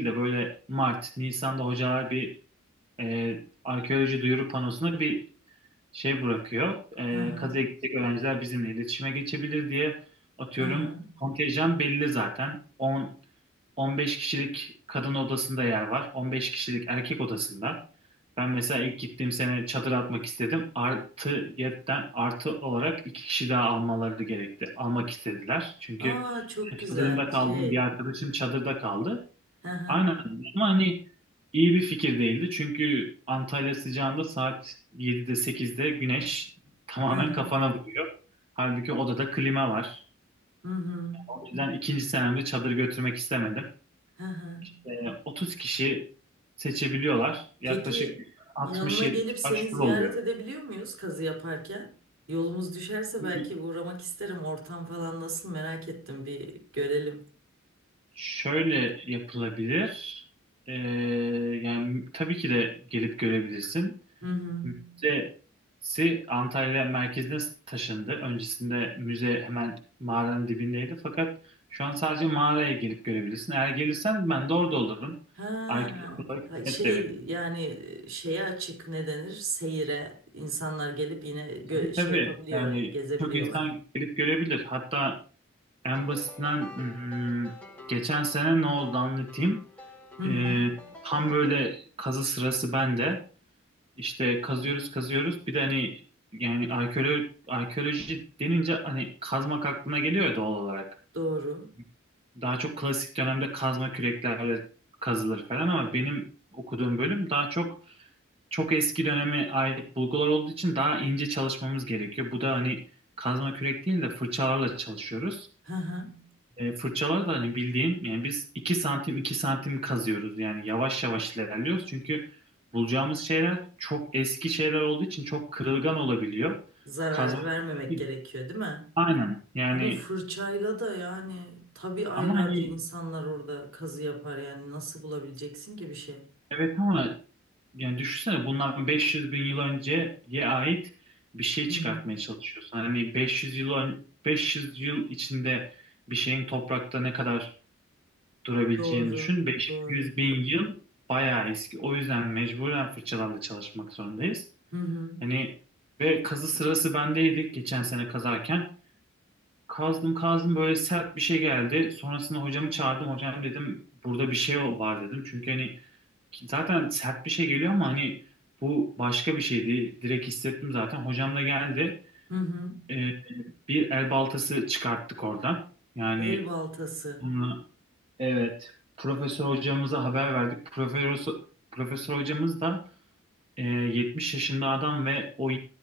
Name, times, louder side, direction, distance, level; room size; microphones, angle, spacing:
voice 1, 0.0-2.3 3.0-3.4 3.6-5.2 5.9-9.9 10.4-10.9 11.2-13.1 13.8-17.8 18.4-26.1 26.9-29.2 29.9-30.9 31.5-36.5 36.9-38.1 38.6-40.0 41.3-43.7 44.8-46.0 46.6-48.1 48.6-49.1 49.4-50.1 53.2-53.4 58.2-60.2 60.7-63.9 64.6-64.7 65.0-65.3 65.8-69.7 70.0-71.3 71.7-75.1 75.7-77.1 82.0-82.9 83.2-85.1 85.8-87.5 87.9-89.6 90.2-90.7 91.0-93.2 94.0-95.9 96.3-100.9 102.4-104.6 105.0-106.2 106.5-107.7 108.5-112.8 113.2-115.5 116.6-122.2 122.7-126.6 127.1-127.4 127.9-128.0 129.0-130.0 132.2-132.7 136.5-137.1 137.7-140.8 141.3-144.0 144.2-145.6 146.1-147.5 148.4-150.7 151.1-154.5 155.2-155.5 156.0-158.7 159.7-163.8 164.0-165.7 166.3-168.1 168.6-171.9 172.9-175.6 176.0-176.4 177.2-177.6 178.2-178.7 179.0-181.4 181.7-182.8 183.6-185.6, right 1 dB, 30° right, 2.0 m, -28 dB
voice 2, 7.1-7.6 10.6-11.1 26.0-27.8 29.6-30.1 37.1-37.6 40.6-41.4 44.2-44.9 47.7-48.2 48.6-51.9 52.3-57.3 64.2-65.0 75.4-83.6 90.2-90.8 101.1-101.7 115.7-116.3 126.9-128.9 129.7-136.3 141.7-142.0 148.8-150.1 154.7-155.4 172.3-173.0 176.2-177.3, right 1 dB, 90° right, 4.3 m, -34 dB
sound 1, 85.9-91.7, left 2 dB, 5° left, 2.3 m, -47 dB
14.0 x 11.0 x 3.1 m
head